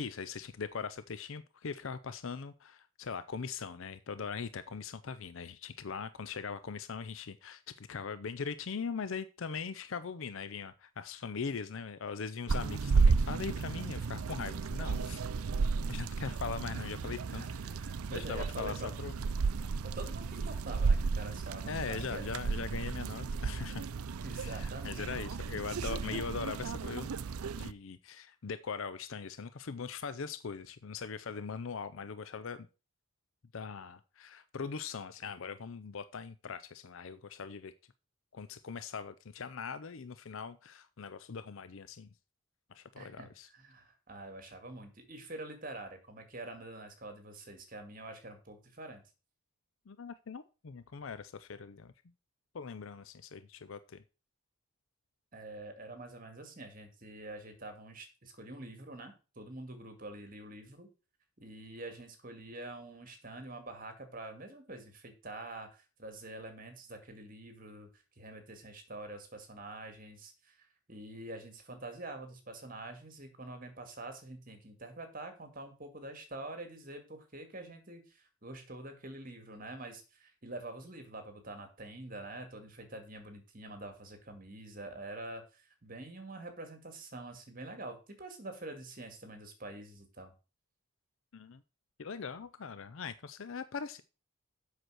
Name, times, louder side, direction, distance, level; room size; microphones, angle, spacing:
voice 1, 0.0-15.2 15.9-17.4 18.1-19.2 21.7-23.8 24.3-27.1 27.6-32.7 33.5-37.7 38.3-42.1 42.7-43.5 49.9-51.9 52.5-54.0 91.3-91.6 92.0-94.0, left 5 dB, 65° left, 0.5 m, -41 dB
sound 1, 12.5-27.7, right 4 dB, 90° right, 0.5 m, -33 dB
voice 2, 16.7-18.9 19.8-22.2 24.2-25.1 43.0-49.0 55.3-60.9 61.4-90.3, right 2 dB, 40° right, 2.1 m, -46 dB
7.9 x 6.0 x 6.2 m
head